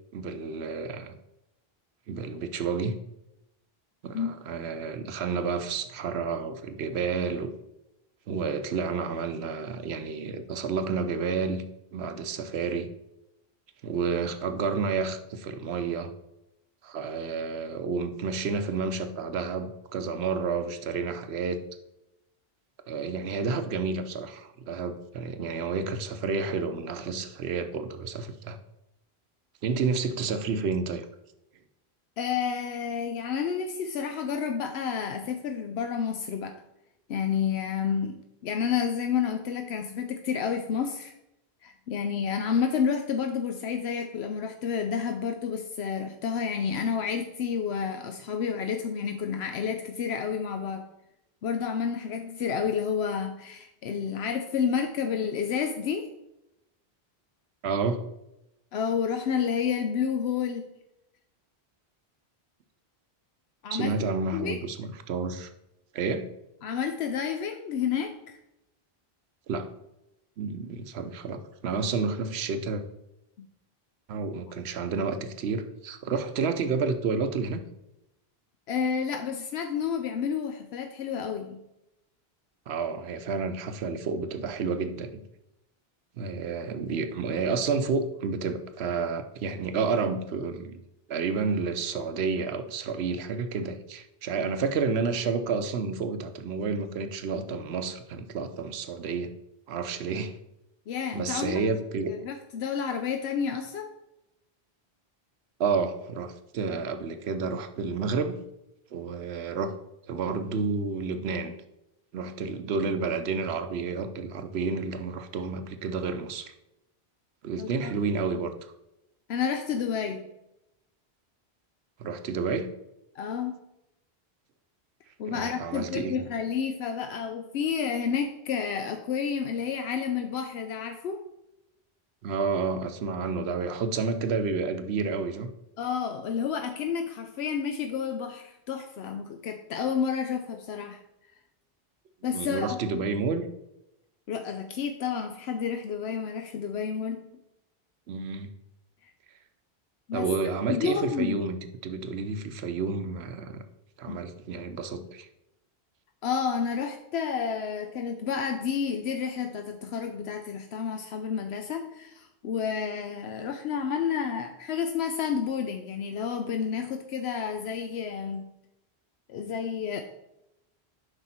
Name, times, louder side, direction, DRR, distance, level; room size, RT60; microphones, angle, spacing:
voice 1, 0.1-1.1 2.1-2.9 4.0-7.5 8.3-11.6 11.9-12.9 13.8-16.1 16.8-21.7 22.9-28.6 29.6-31.0 57.6-58.0 63.7-65.5 65.9-66.3 69.5-69.7 70.4-72.8 74.1-77.6 82.7-85.2 86.2-90.8 91.1-99.3 99.7-100.3 101.1-102.1 105.6-108.4 108.9-109.7 110.1-111.5 112.1-116.5 117.4-118.5 122.0-122.7 125.3-126.2 132.2-135.5 142.3-143.5 148.1-148.5 150.1-151.6 151.8-153.6 154.0-155.3, right 5 dB, 80° right, 9 dB, 1.0 m, -30 dB
voice 2, 32.2-36.6 37.1-38.2 38.4-41.1 41.6-50.9 51.4-56.1 58.7-60.7 63.6-63.9 64.3-64.6 66.6-68.4 73.4-73.5 78.7-81.6 100.9-101.6 102.1-103.9 117.6-117.9 119.3-120.3 123.2-123.6 125.2-131.2 135.8-141.0 142.2-143.1 144.3-147.2 150.1-150.3 150.7-151.4 154.1-154.2 156.2-168.5 169.3-170.0, left 7 dB, 85° left, 6 dB, 0.9 m, -30 dB
8.0 x 5.3 x 4.2 m, 0.88 s
omnidirectional pair, 1.1 m